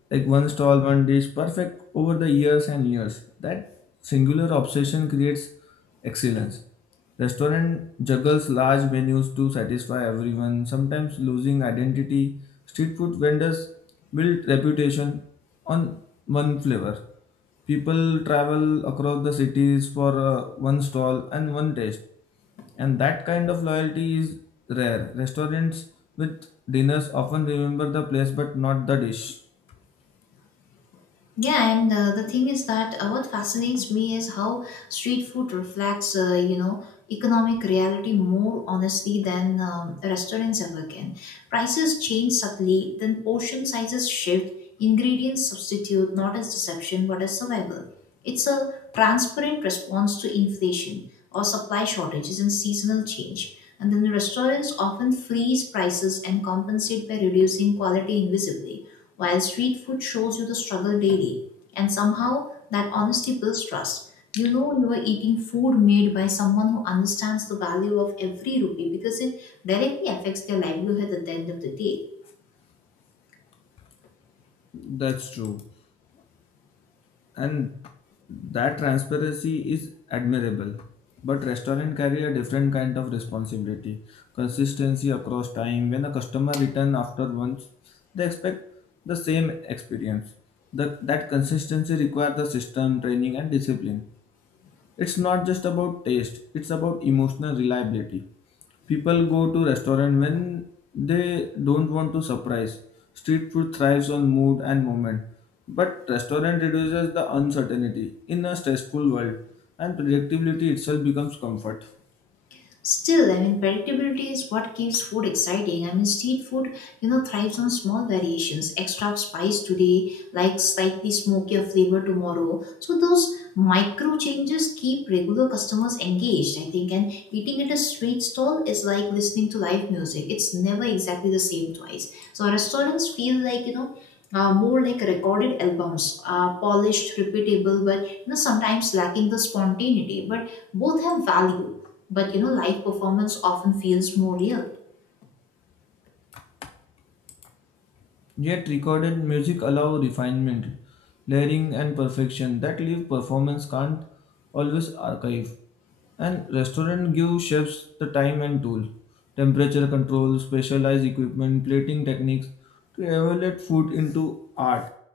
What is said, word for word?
like one stall, one dish, perfect over the years and years. That singular obsession creates excellence. Restaurant juggles large menus to satisfy everyone, sometimes losing identity. Street food vendors build reputation on one flavor. People travel across the cities for uh, one stall and one taste, and that kind of loyalty is rare. Restaurants with dinners often remember the place but not the dish. Yeah, and uh, the thing is that uh, what fascinates me is how street food reflects, uh, you know, economic reality more honestly than um, restaurants ever can. Prices change subtly, then portion sizes shift, ingredients substitute not as deception but as survival. It's a transparent response to inflation or supply shortages and seasonal change. And then the restaurants often freeze prices and compensate by reducing quality invisibly while street food shows you the struggle daily. And somehow that honesty builds trust. You know you are eating food made by someone who understands the value of every rupee because it directly affects their livelihood at the end of the day. That's true. And that transparency is admirable. But restaurant carry a different kind of responsibility. Consistency across time. When a customer return after once, they expect the same experience. The, that consistency requires the system, training and discipline. It's not just about taste, it's about emotional reliability. People go to restaurant when they don't want to surprise. Street food thrives on mood and moment, but restaurant reduces the uncertainty. In a stressful world, and predictability itself becomes comfort. Still, I mean, predictability is what keeps food exciting. I mean, street food, you know, thrives on small variations, extra spice today, like slightly smokier flavor tomorrow. So those micro changes keep regular customers engaged, I think. And eating at a street stall is like listening to live music. It's never exactly the same twice. So restaurants feel like, you know, uh, more like recorded albums, uh, polished, repeatable, but you know sometimes lacking the spontaneity. But both have value, but you know live performance often feels more real. Yet recorded music allow refinement, layering and perfection that live performance can't always archive. And restaurant give chefs the time and tool, temperature control, specialized equipment, plating techniques to evaluate food into art.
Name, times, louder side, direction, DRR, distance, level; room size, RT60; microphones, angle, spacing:
voice 1, 0.1-3.6 4.0-5.7 6.0-6.6 7.2-12.4 12.7-13.7 14.1-15.2 15.7-16.0 16.3-17.0 17.7-22.0 22.8-24.4 24.7-25.8 26.2-26.4 26.7-29.4 47.5-47.7 64.3-64.4 74.7-75.6 77.3-77.8 78.3-80.8 81.2-88.6 89.1-90.2 90.7-94.0 95.0-98.2 98.9-100.7 100.9-102.8 103.2-105.2 105.7-109.4 109.8-111.9 146.3-146.7 148.4-150.8 151.3-154.0 154.5-155.5 156.2-158.9 159.4-162.5 163.0-164.9, left 7 dB, 40° left, 7 dB, 0.6 m, -24 dB
voice 2, 31.4-44.4 44.8-47.8 48.2-51.0 51.3-58.8 59.2-61.4 61.8-64.0 64.4-72.0 112.5-112.6 112.8-141.7 142.1-144.7, left 6 dB, 75° left, 2 dB, 2.1 m, -24 dB
10.0 x 4.8 x 4.2 m, 0.69 s
cardioid pair, 115°, 15 cm